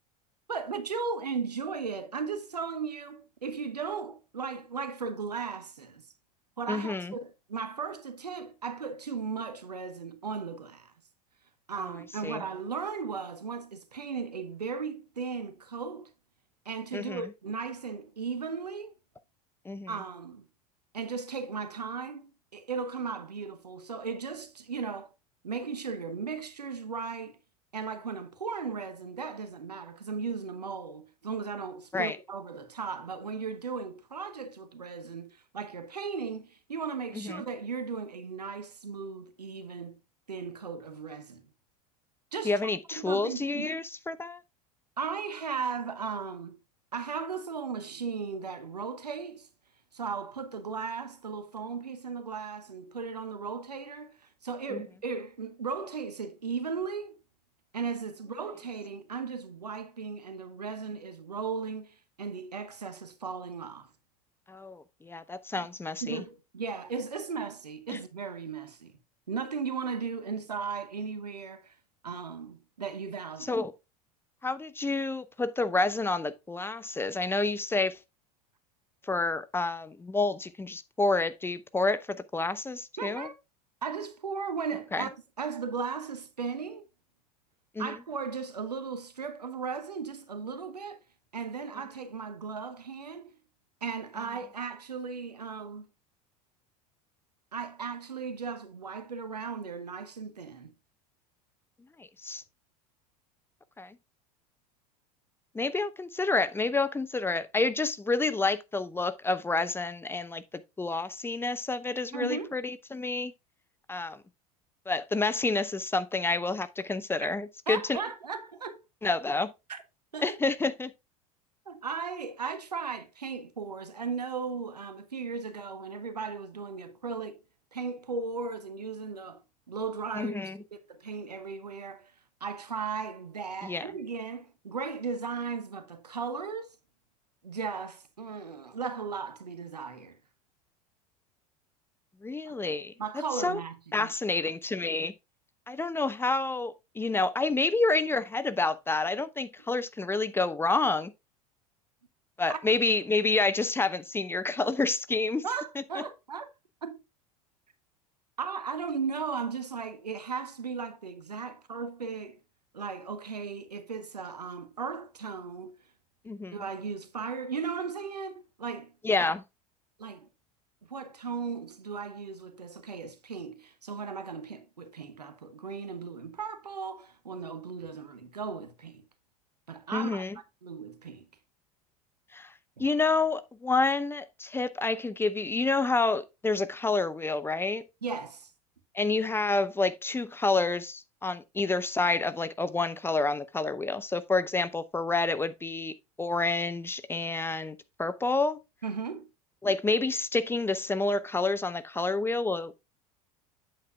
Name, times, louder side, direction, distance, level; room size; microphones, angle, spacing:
voice 1, 0.5-6.1 6.6-10.9 11.7-16.1 16.6-18.9 19.9-20.5 20.9-25.1 25.4-27.4 27.7-40.0 40.3-41.5 42.3-42.6 43.0-43.7 45.0-46.6 46.9-49.5 49.9-57.2 57.7-63.9 65.5-65.7 66.0-69.0 69.3-71.7 72.0-73.6 83.0-83.3 83.8-86.9 87.8-91.0 91.3-93.3 93.8-95.9 97.5-100.7 112.1-112.5 117.7-118.8 119.7-119.8 120.1-120.4 121.7-127.4 127.7-129.4 129.7-130.3 130.7-132.1 132.4-136.7 137.4-140.2 143.0-144.1 152.5-152.6 155.4-156.5 156.8-157.0 158.4-162.4 162.7-165.8 166.5-168.9 170.0-170.3 170.9-179.0 179.7-180.3 180.6-181.3 188.0-188.5 198.8-199.3, right 5 dB, 85° right, 1.1 m, -36 dB
voice 2, 6.7-7.1 12.2-12.4 16.9-17.2 19.7-19.9 31.9-32.2 37.1-37.4 42.4-44.4 54.7-54.8 64.5-66.2 67.9-68.0 73.5-73.7 74.4-78.0 79.0-83.3 84.9-85.1 87.7-88.0 102.0-102.4 103.8-103.9 105.5-110.4 110.8-113.3 113.9-114.2 114.9-118.0 119.0-119.5 120.2-120.9 130.1-130.6 133.6-133.9 142.2-142.9 143.4-143.6 143.9-145.1 145.7-151.1 152.4-155.4 155.9-156.0 166.3-166.5 169.0-169.4 179.9-180.3 182.3-182.5 182.8-187.9 188.9-198.6 199.6-202.8, left 3 dB, 10° left, 0.6 m, -29 dB
8.7 x 7.8 x 2.3 m
figure-of-eight pair, 80°, 20 cm